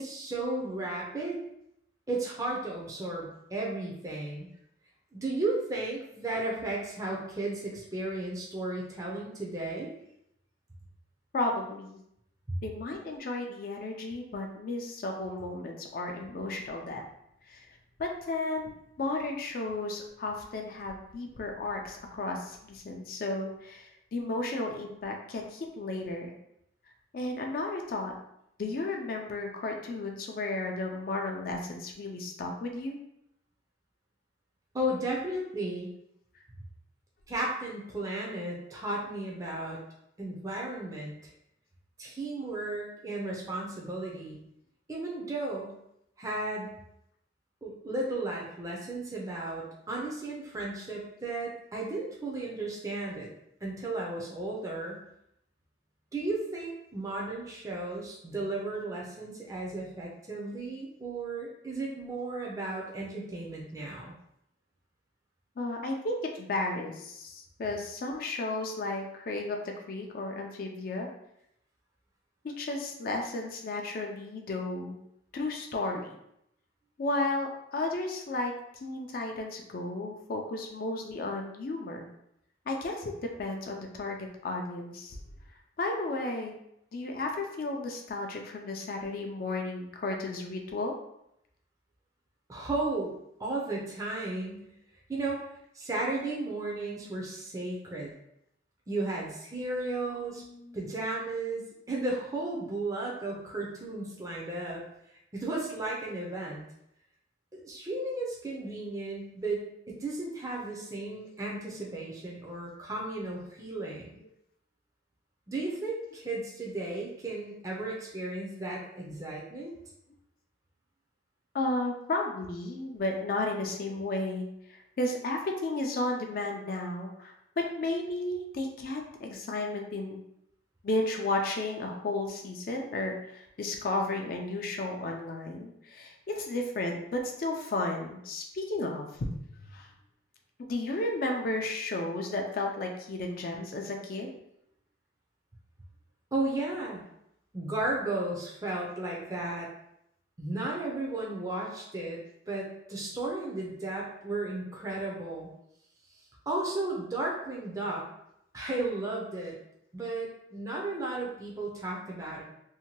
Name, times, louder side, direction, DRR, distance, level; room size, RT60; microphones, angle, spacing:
voice 1, 0.0-1.4 2.1-4.5 5.1-9.9 12.5-12.6 34.7-35.9 37.3-39.8 40.2-41.3 42.0-44.4 44.9-45.7 46.2-46.8 47.6-53.3 53.6-55.0 56.1-64.1 92.5-93.1 93.4-94.7 95.1-95.4 95.7-98.1 98.9-100.4 100.7-104.8 105.3-106.6 107.5-114.2 115.5-119.7 146.3-147.0 147.5-149.7 150.4-152.2 152.5-155.5 156.5-158.1 158.5-159.6 159.9-162.4, right 2 dB, 20° right, -3 dB, 0.4 m, -34 dB
voice 2, 11.3-12.0 12.6-17.0 17.5-17.7 18.0-26.3 27.1-28.1 28.6-33.0 65.6-71.1 72.4-75.0 75.3-76.2 77.0-78.5 78.8-82.1 82.7-85.2 85.8-86.6 86.9-90.9 100.0-100.8 121.5-130.2 130.8-139.1 139.6-139.9 140.6-144.3, left 2 dB, 55° left, 2 dB, 0.3 m, -33 dB
2.7 x 2.2 x 2.9 m, 0.78 s
head